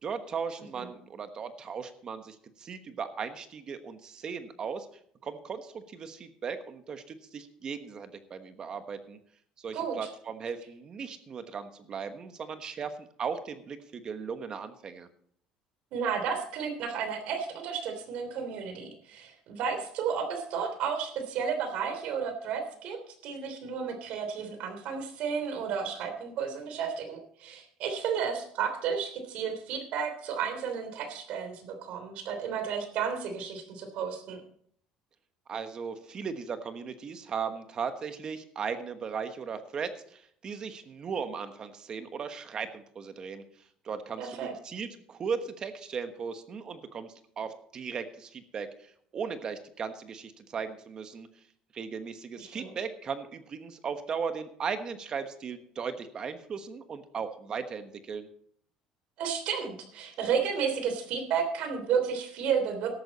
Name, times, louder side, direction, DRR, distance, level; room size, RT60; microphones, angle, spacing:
voice 1, 0.0-4.9 5.2-9.2 9.6-15.1 35.5-43.4 43.8-51.3 51.7-58.3, right 6 dB, 35° right, 9 dB, 1.2 m, -37 dB
voice 2, 15.9-23.0 23.2-34.4 44.2-44.5 52.4-52.7 59.2-62.9, right 6 dB, 65° right, 6 dB, 3.2 m, -32 dB
13.5 x 11.5 x 4.2 m, 0.64 s
cardioid pair, 125°, 2 cm